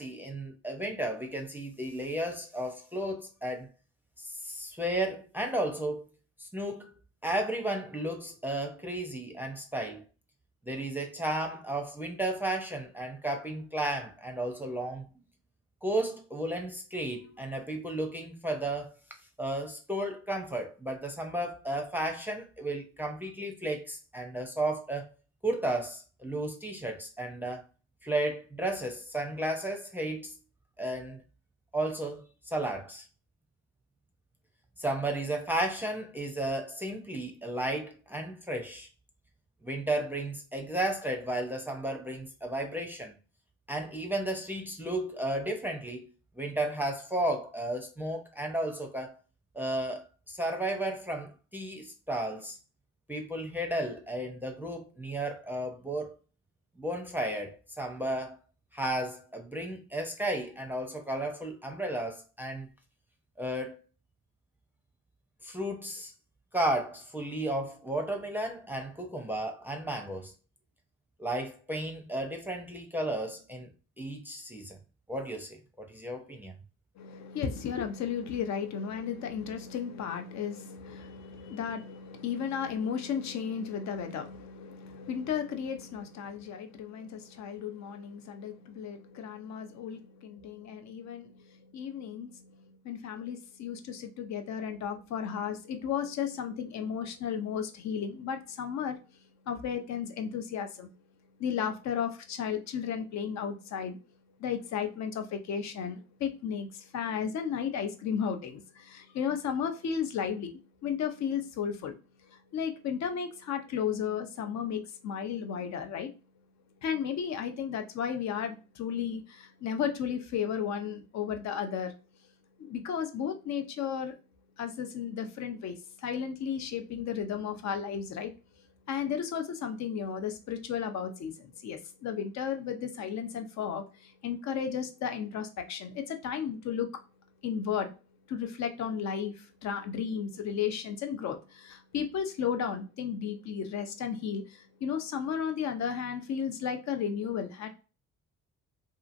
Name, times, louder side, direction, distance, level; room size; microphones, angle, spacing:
voice 1, 0.0-3.7 4.2-6.0 6.4-6.9 7.2-10.0 10.6-15.0 15.8-18.9 19.4-25.1 25.4-27.6 28.0-30.3 30.8-31.2 31.7-33.0 34.8-38.9 39.6-43.2 43.7-46.1 46.4-49.1 49.5-52.6 53.1-56.1 56.8-58.4 58.7-62.7 63.4-63.8 65.4-66.1 66.5-70.3 71.2-73.7 74.0-74.8 75.1-76.5, right 1 dB, 5° right, 0.5 m, -33 dB
voice 2, 77.0-99.0 99.5-100.9 101.4-104.0 104.4-112.0 112.3-116.1 116.8-121.9 122.6-124.1 124.6-128.3 128.9-136.9 137.4-137.9 138.3-147.7, left 7 dB, 65° left, 0.6 m, -34 dB
2.8 x 2.5 x 2.5 m
cardioid pair, 90°, 30 cm